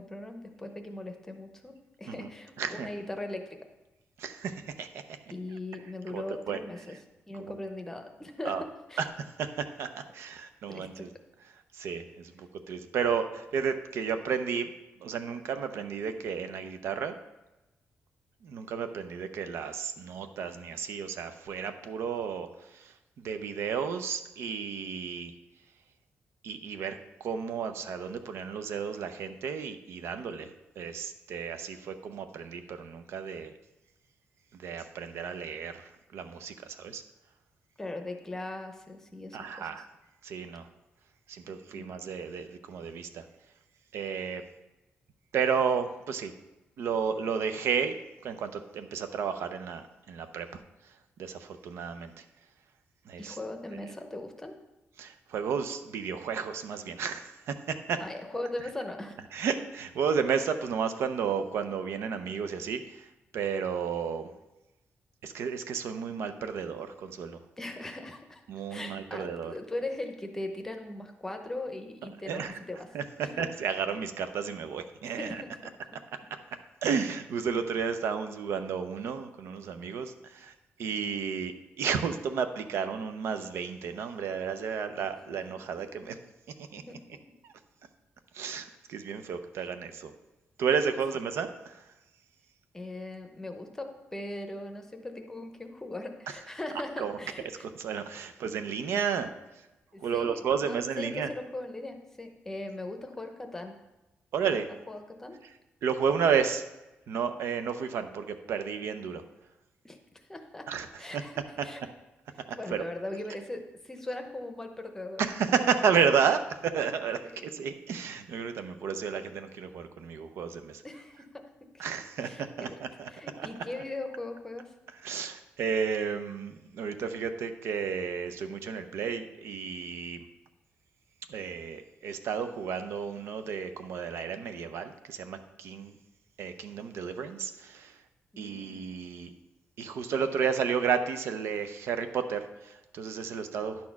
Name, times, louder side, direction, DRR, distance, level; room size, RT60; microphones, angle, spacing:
voice 1, 0.0-1.7 2.0-3.5 5.3-7.0 7.3-8.6 8.9-9.1 10.7-11.1 37.8-39.8 41.5-41.9 53.2-54.5 58.0-59.2 67.6-68.4 68.7-72.9 73.2-73.3 75.0-75.6 86.9-87.0 92.7-97.7 99.9-103.8 104.9-105.4 109.8-110.7 111.0-111.8 112.3-115.2 117.2-117.5 120.8-121.4 121.7-121.9 122.2-122.7 123.1-124.7 138.3-138.8, left 2 dB, 10° left, 5 dB, 0.7 m, -39 dB
voice 2, 2.6-2.9 4.2-5.0 6.1-6.6 8.4-8.6 9.0-9.1 9.4-11.1 11.7-14.7 15.0-17.1 18.4-22.5 22.7-25.3 26.4-30.5 30.8-33.5 34.5-37.0 39.3-39.9 40.2-40.7 41.3-43.3 43.9-44.4 45.3-46.3 46.8-48.0 48.2-50.6 51.2-52.1 53.1-53.4 55.0-58.0 59.3-63.1 63.3-64.2 65.2-67.4 68.5-69.5 72.2-72.6 72.9-73.0 73.4-75.4 76.8-80.5 80.8-86.2 86.7-86.8 88.3-90.1 90.6-91.8 97.0-97.1 97.8-99.3 100.0-101.3 104.3-104.7 105.8-106.6 107.1-109.2 110.7-110.9 111.1-111.2 111.6-111.7 112.5-112.8 115.2-117.2 117.5-120.8 121.8-122.7 123.0-123.1 123.4-123.5 125.0-130.3 131.3-135.9 136.4-137.9 138.4-139.3 139.8-143.9, right 6 dB, 75° right, 9 dB, 0.6 m, -32 dB
10.5 x 4.3 x 5.8 m, 1.0 s
wide cardioid pair, 175°, 4 cm